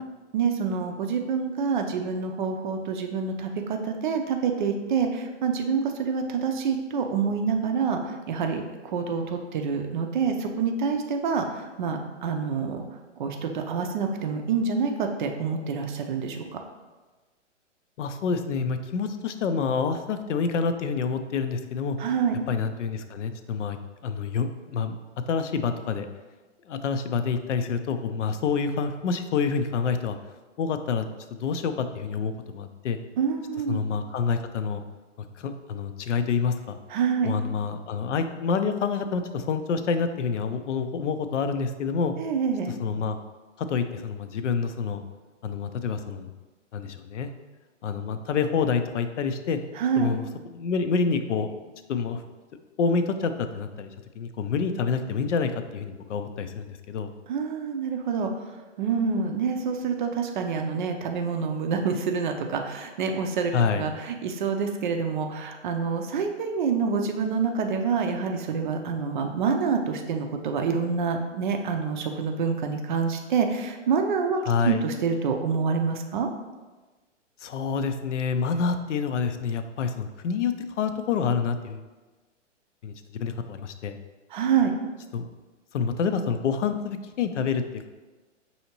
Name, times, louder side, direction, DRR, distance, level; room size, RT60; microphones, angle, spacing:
voice 1, 0.3-12.8 13.2-16.6 22.0-22.4 33.2-33.8 36.9-37.3 42.2-42.7 49.8-50.1 57.3-58.3 58.8-76.3 84.3-84.7, right 5 dB, 40° right, 4 dB, 0.4 m, -27 dB
voice 2, 18.0-22.0 22.5-23.8 24.0-25.0 25.3-26.1 26.7-30.2 30.6-31.1 31.4-33.0 33.7-34.8 35.4-36.8 37.2-42.1 42.8-43.2 43.6-45.0 45.4-46.3 46.7-47.3 47.8-49.6 50.0-50.3 50.5-51.5 51.9-52.2 52.8-53.9 54.2-57.1 63.5-63.9 74.4-74.8 77.4-81.8 82.8-84.0 85.1-85.2 85.7-87.9, left 5 dB, 75° left, 9 dB, 0.5 m, -27 dB
5.6 x 2.7 x 2.9 m, 1.3 s
hypercardioid pair, 125°, 37 cm